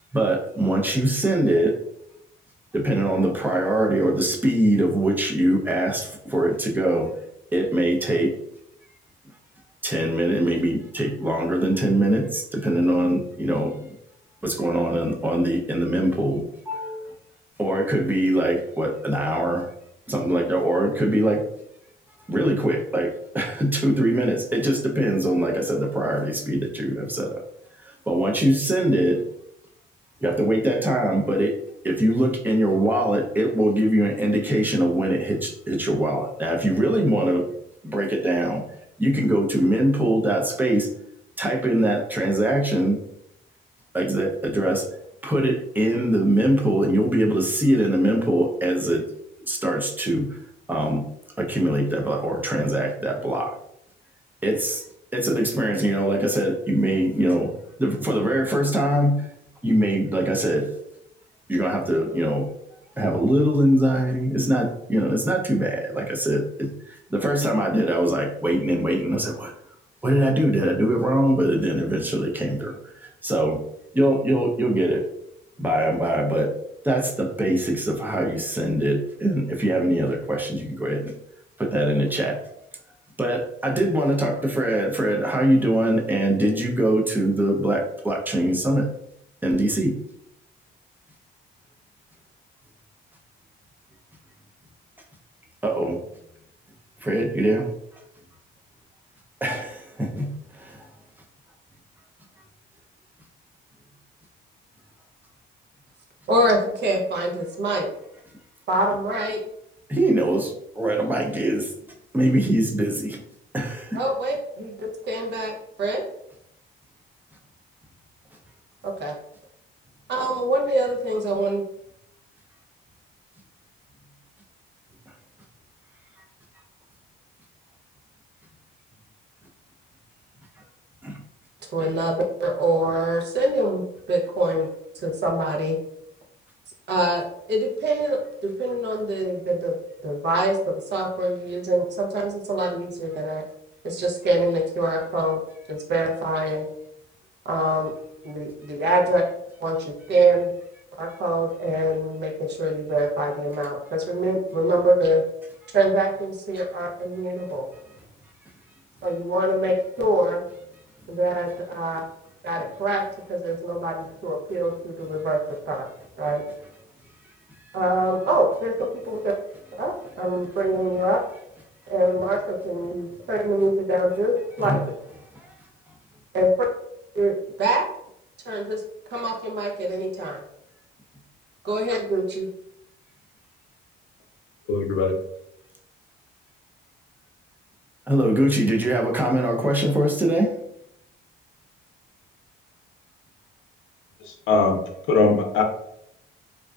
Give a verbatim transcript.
But once you send it, depending on the priority or the speed of which you ask for it to go, it may take ten minutes, maybe take longer than ten minutes, depending on, you know, what's going on in, on the, in the mempool. Or it could be like, what, an hour, something like that. Or it could be like really quick, like two, three minutes. It just depends on, like I said, the priority speed that you have set up. But once you send it, you have to wait that time, but it, if you look in your wallet, it will give you an indication of when it hits, hits your wallet. Now, if you really want to break it down, you can go to mempool dot space, type in that transaction address, put it in the mempool, and you'll be able to see it in the mempool as it starts to um, accumulate that block or transact that block. It's it's an experience, you know, like I said, you may, you know, the, for the very first time, you may, like I said, you're gonna have to, you know, have a little anxiety. It's not, you know, it's not too bad. Like I said, it, the first time I did it, I was like waiting and waiting. I said, what, what did I do? Did I do it wrong? But it then eventually came through. So you'll, you'll, you'll get it by and by, but that's the basics of how you send it. And if you have any other questions, you can go ahead and put that in the chat. But I did want to talk to Fred. Fred, how you doing? And did you go to the Black Blockchain Summit in D C? Uh-oh. Fred, you there? Or can't find his mic. Bottom right. He knows where the mic is. Maybe he's busy. Oh, wait. He just came back. Fred? Okay. Um, one of the other things I want to another or sending Bitcoin to somebody. Uh, it depends, depending on the, the, the device or the software you're using. Sometimes it's a lot easier than that. It's just scanning the Q R code, just verifying um, the, the address once you scan our code and making sure you verify the amount. Because remember, remember the transactions here are immutable. So you want to make sure that uh, got it correct because there's nobody to appeal to to reverse the charge, right? Um, oh, there's some people that oh, I'm bringing you up. And Martha, can you turn the music down just slightly? And if that turn, just come off your mic at any time. Go ahead, Gucci. Hello, everybody. Hello, Gucci. Did you have a comment or question for us today? Um, put on my,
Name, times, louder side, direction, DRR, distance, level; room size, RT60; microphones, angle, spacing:
voice 1, 0.1-1.8 2.7-7.1 7.5-8.3 9.8-13.9 14.4-17.1 17.6-19.7 20.1-21.4 22.3-27.4 27.8-29.2 30.2-31.6 31.8-37.5 37.8-38.6 39.0-40.9 41.4-43.0 43.9-44.9 45.2-49.1 49.5-50.4 50.7-51.1 51.4-53.5 54.4-54.9 55.1-57.5 57.8-59.3 59.6-60.7 61.5-69.5 70.0-73.6 73.9-75.0 75.6-76.5 76.8-81.1 81.6-82.4 83.2-88.9 89.4-90.0 95.6-96.0 97.0-97.7 99.4-100.9 109.9-111.7 112.1-113.2 113.5-114.0 131.0-131.2 174.6-174.8 175.4-175.5 188.1-190.5, right 1 dB, 10° right, 0 dB, 0.5 m, -22 dB
voice 2, 106.3-107.9 108.7-109.4 113.9-116.0 118.8-119.1 120.1-121.6 131.7-134.7 135.0-135.8 136.9-139.7 140.0-143.4 143.8-145.4 145.7-146.6 147.4-147.9 148.2-149.2 149.6-150.5 151.0-155.2 155.7-157.7 159.0-160.4 161.1-162.0 162.4-163.0 163.3-165.8 166.2-166.4 167.7-169.3 169.8-171.2 171.9-175.0 176.3-176.7 177.1-177.9 178.4-178.8 179.1-180.4 181.6-182.5, right 1 dB, 60° right, 1 dB, 0.7 m, -24 dB
voice 3, 184.7-185.2 194.3-194.8 195.1-195.6, left 3 dB, 85° left, 3 dB, 0.5 m, -20 dB
2.5 x 2.2 x 2.2 m, 0.76 s
cardioid pair, 90°, 20 cm